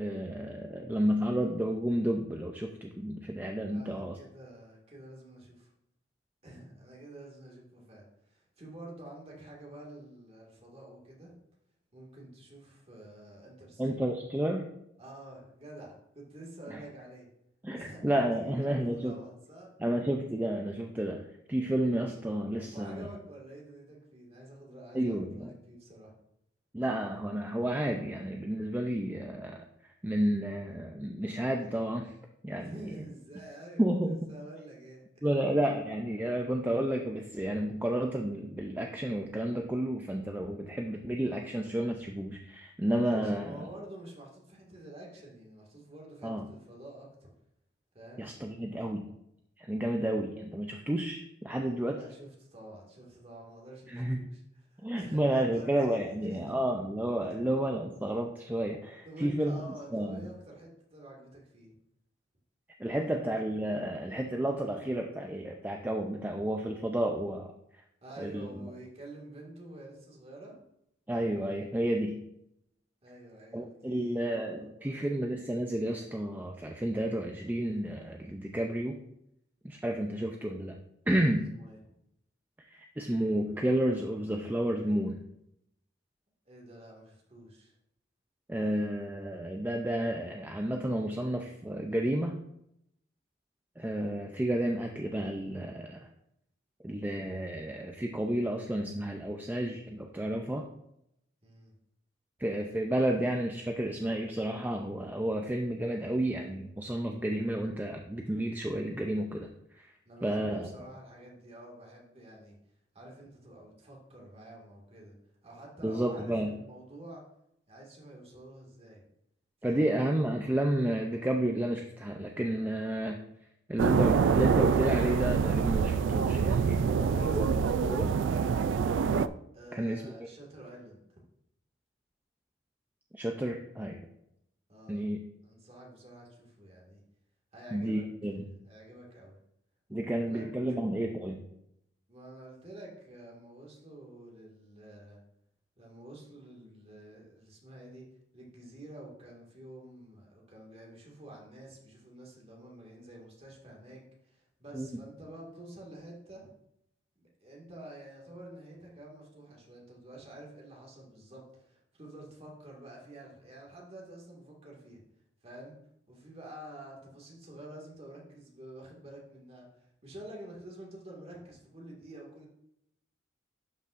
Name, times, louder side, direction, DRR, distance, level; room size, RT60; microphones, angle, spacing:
voice 1, 0.0-4.2 13.8-14.7 16.7-16.8 17.6-19.2 19.8-23.1 24.9-25.5 26.7-29.7 30.0-32.1 32.4-32.9 33.8-34.3 35.2-43.7 46.2-46.5 48.2-49.1 49.6-52.0 53.9-54.2 54.8-59.6 59.9-60.2 62.8-67.5 68.2-68.7 71.1-72.2 73.5-79.0 79.6-80.8 81.1-81.5 82.7-85.2 88.5-92.4 93.8-96.1 96.8-100.6 102.4-109.5 109.7-109.9 110.2-110.7 115.8-116.5 119.6-123.2 123.7-128.2 129.7-130.1 133.1-134.0 134.9-135.2 137.7-138.4 139.9-141.4 154.7-155.0, right 1 dB, 10° right, 2 dB, 0.5 m, -31 dB
voice 2, 3.7-5.7 6.4-11.3 11.9-14.0 15.0-17.3 17.8-19.7 22.6-26.2 32.6-35.3 43.0-47.3 47.9-48.3 51.9-56.6 57.3-57.4 59.0-61.7 63.1-63.2 68.0-70.6 73.0-74.3 74.6-75.0 81.5-81.9 86.5-87.7 101.4-101.7 110.1-112.6 112.9-115.2 115.4-117.2 117.7-119.0 119.6-119.9 127.0-128.2 129.5-131.0 134.7-135.1 135.4-137.0 137.5-138.4 138.6-139.4 139.9-140.9 142.1-145.2 145.8-148.1 148.3-156.5 157.2-165.0 165.4-165.8 166.1-172.5, right 1 dB, 35° right, -2 dB, 2.0 m, -49 dB
sound 1, 123.8-129.3, right 6 dB, 70° right, 0.3 m, -26 dB
11.5 x 5.4 x 2.6 m, 0.78 s
head